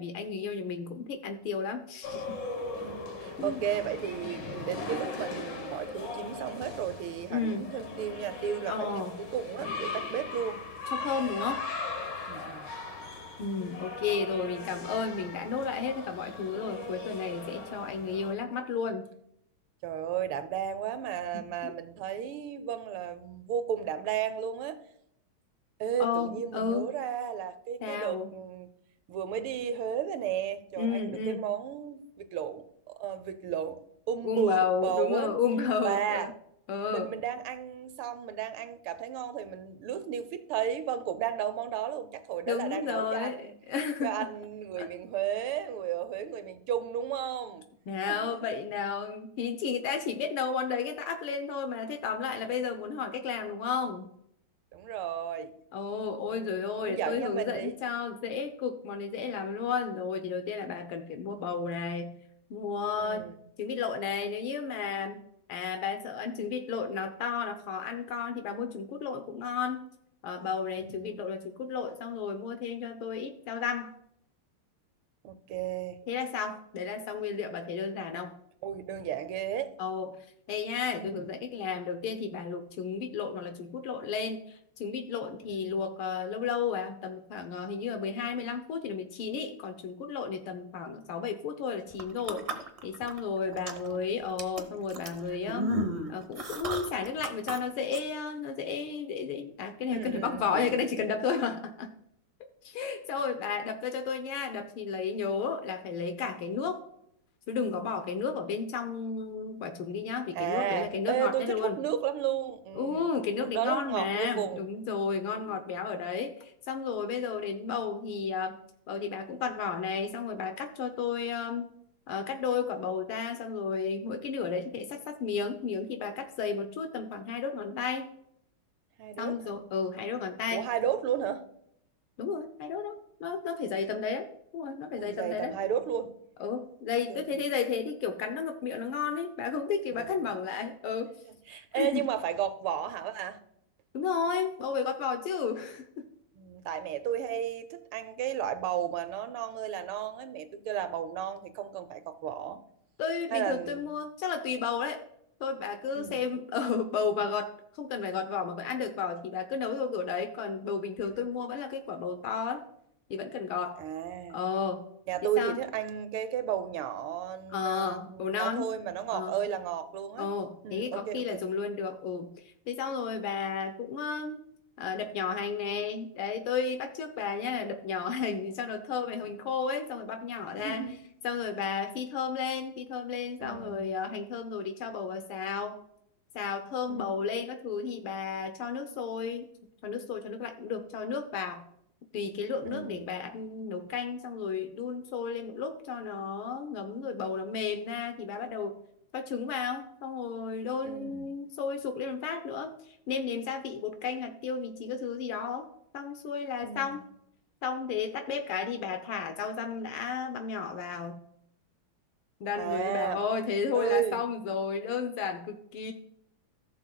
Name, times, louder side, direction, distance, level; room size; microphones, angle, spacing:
voice 1, 0.0-2.4 3.4-3.6 7.3-7.7 8.7-9.2 10.9-11.6 13.4-19.1 21.6-21.7 26.0-26.9 27.8-28.3 30.8-31.4 34.2-36.3 36.7-37.1 42.5-44.3 44.8-44.9 47.9-54.1 55.4-62.2 62.5-63.3 63.6-65.2 65.5-69.9 70.2-73.9 76.1-78.4 79.8-80.1 80.5-95.7 96.1-101.9 102.6-106.8 107.5-111.8 112.7-118.6 118.9-121.7 122.1-128.1 129.2-130.7 132.2-134.3 134.5-135.6 136.4-141.1 141.5-142.0 143.9-146.1 153.0-155.0 155.4-157.5 157.8-162.6 163.1-163.8 164.3-164.8 165.4-165.6 167.5-168.7 169.1-169.3 170.2-172.3 172.7-174.4 174.8-180.9 181.2-185.8 186.3-189.5 189.8-191.6 192.1-198.8 199.1-205.7 205.9-207.0 207.6-211.2 212.4-215.9, left 6 dB, 85° left, 1.7 m, -33 dB
Ambiente da quadra esportiva no Colégio São Bento, 2.0-18.3, left 3 dB, 60° left, 1.9 m, -39 dB
voice 2, 2.8-10.6 12.3-12.7 19.8-24.8 25.8-28.7 29.1-33.8 34.1-35.3 35.8-36.3 36.9-43.5 44.0-47.6 48.1-48.4 54.7-55.5 56.3-57.8 62.9-63.4 70.8-71.3 75.2-76.0 78.6-79.7 81.0-81.2 85.5-85.8 93.5-94.1 99.9-101.0 110.3-113.0 113.4-114.6 115.3-115.4 129.0-129.6 130.5-131.4 135.0-136.1 137.1-137.2 139.9-140.2 141.3-143.4 146.3-152.6 153.3-153.8 156.0-156.2 161.1-161.3 163.8-164.4 165.1-170.3 170.6-171.4 180.6-181.0 183.4-183.9 186.9-187.1 192.6-193.1 200.8-201.3 206.6-207.0 212.6-213.2 213.7-214.2, right 9 dB, 90° right, 1.6 m, -33 dB
sound 1, 91.9-93.2 93.5-94.0 94.4-97.6 97.9-98.0, right 1 dB, 55° right, 0.4 m, -33 dB
15.0 x 7.0 x 2.2 m
omnidirectional pair, 2.3 m